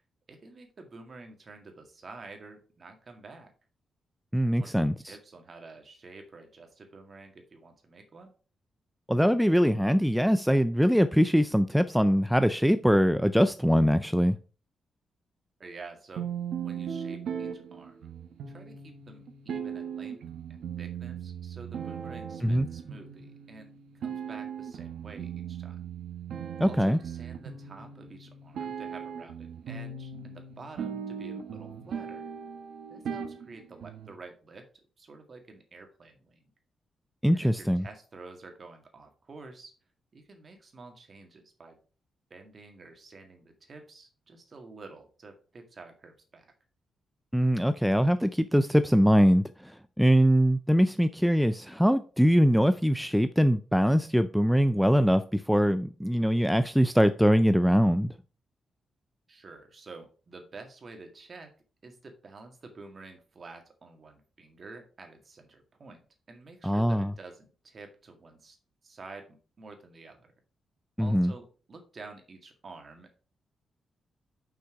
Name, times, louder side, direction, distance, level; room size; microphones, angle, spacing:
voice 1, 0.3-3.5 4.6-8.3 15.6-16.3 16.6-18.1 18.5-20.2 20.5-25.9 26.6-32.2 32.9-34.7 35.0-36.4 37.3-39.7 40.1-41.8 42.3-46.5 59.3-61.5 61.8-66.0 66.3-68.6 68.8-70.3 71.0-73.2, right 3 dB, 40° right, 2.0 m, -49 dB
voice 2, 4.3-5.2 9.1-14.4 22.4-22.7 26.6-27.0 37.2-37.9 47.3-58.1 66.6-67.1 71.0-71.3, equal, ahead, 0.4 m, -23 dB
sound 1, 16.2-34.1, right 7 dB, 80° right, 1.2 m, -38 dB
6.3 x 5.8 x 4.7 m
cardioid pair, 115°, 0 cm